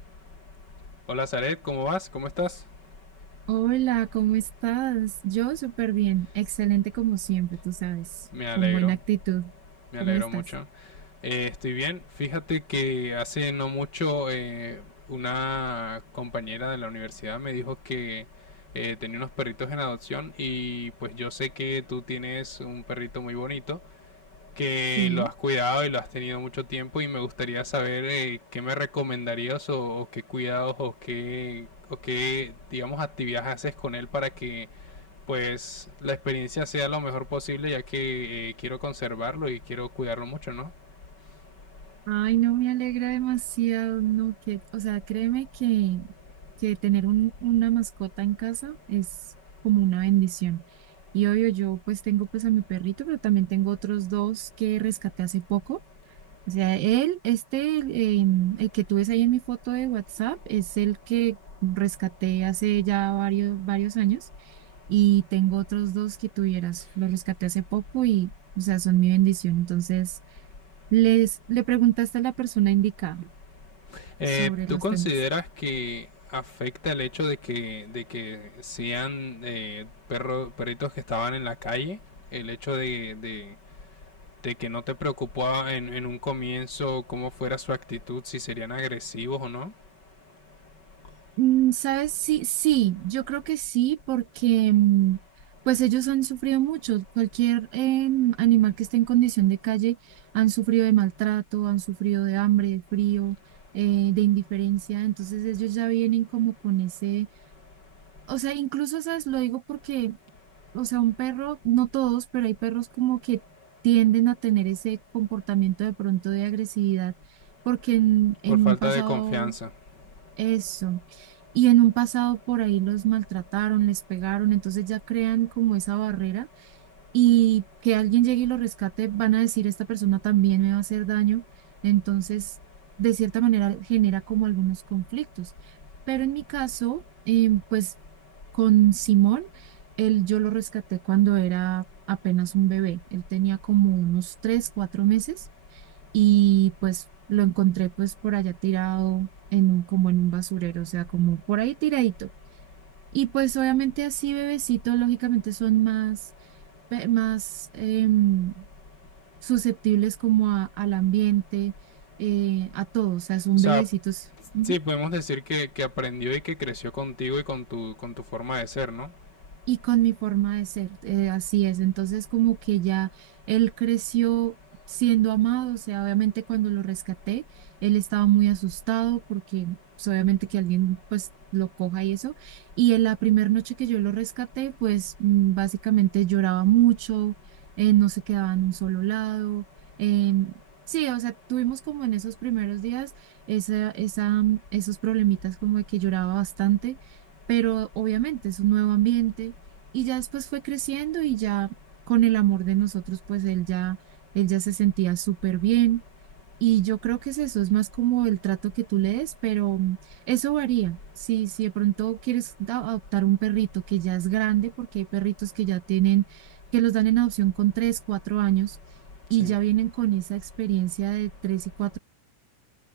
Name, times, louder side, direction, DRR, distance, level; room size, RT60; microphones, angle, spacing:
voice 1, 1.1-2.5 8.3-9.0 9.9-10.6 11.2-14.8 15.1-18.2 18.7-23.8 24.6-30.0 30.3-31.7 32.1-34.6 35.3-40.7 74.2-76.0 76.3-78.4 78.7-82.0 82.3-83.5 84.4-89.7 118.5-119.7 163.6-163.8 164.7-169.1 219.4-219.5, left 3 dB, 30° left, 4.8 m, -30 dB
voice 2, 3.5-8.1 8.6-9.5 10.0-10.5 25.0-25.3 42.1-46.0 46.6-49.1 49.6-50.6 51.1-55.8 56.5-61.4 61.6-64.2 64.9-68.3 68.6-70.1 70.9-73.3 74.4-75.1 91.4-95.2 95.7-100.0 100.3-103.4 103.7-107.3 108.3-110.2 110.7-113.4 113.8-117.1 117.7-119.5 120.4-121.0 121.6-126.5 127.1-131.4 131.8-132.5 133.0-135.5 136.1-137.9 138.5-139.5 140.0-145.4 146.1-147.0 147.3-152.3 153.1-156.2 156.9-158.7 159.4-161.7 162.2-164.1 164.5-164.8 169.7-173.1 173.5-174.5 174.9-177.4 177.8-181.3 181.5-187.3 187.8-189.6 190.0-190.5 190.9-193.1 193.5-197.0 197.5-199.5 199.9-201.7 202.1-204.0 204.4-206.0 206.6-210.0 210.3-211.0 211.3-216.2 216.7-218.8 219.3-222.0, right 15 dB, 85° right, 2.8 m, -24 dB
open air
omnidirectional pair, 4.0 m